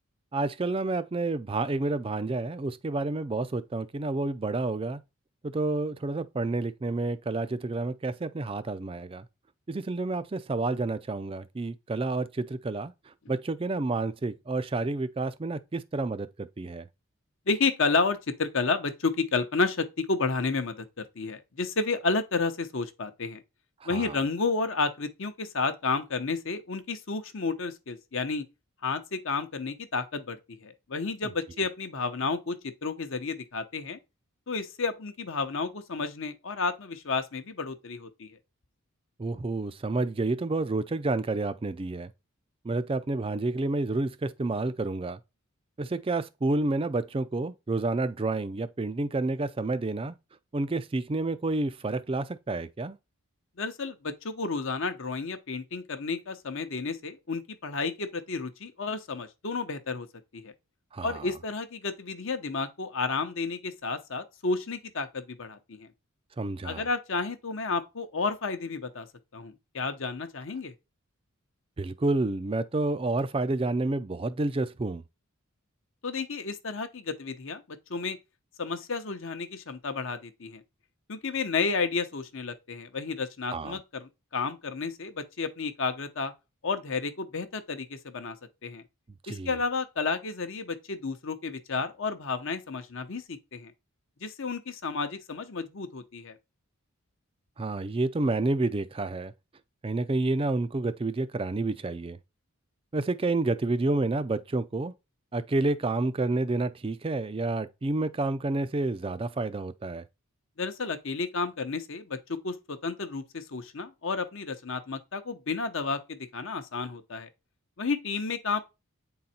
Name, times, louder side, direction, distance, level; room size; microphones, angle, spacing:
voice 1, 0.3-5.0 5.4-9.3 9.7-16.9 23.8-24.2 39.2-42.1 42.6-45.2 45.8-50.2 50.5-53.0 60.9-61.3 66.4-66.8 71.8-75.0 83.5-83.8 89.2-89.5 97.6-99.3 99.8-102.2 102.9-104.9 105.3-110.0, right 2 dB, 25° right, 0.4 m, -29 dB
voice 2, 17.5-23.4 23.9-28.4 28.8-34.0 34.5-38.4 53.6-60.1 60.3-60.5 61.0-65.9 66.6-69.1 69.3-70.7 76.0-77.6 77.9-78.2 78.6-80.6 81.1-86.3 86.6-88.4 88.6-88.8 89.3-93.7 94.2-96.3 110.6-117.3 117.8-118.6, left 4 dB, 55° left, 0.8 m, -31 dB
8.4 x 3.9 x 4.2 m
head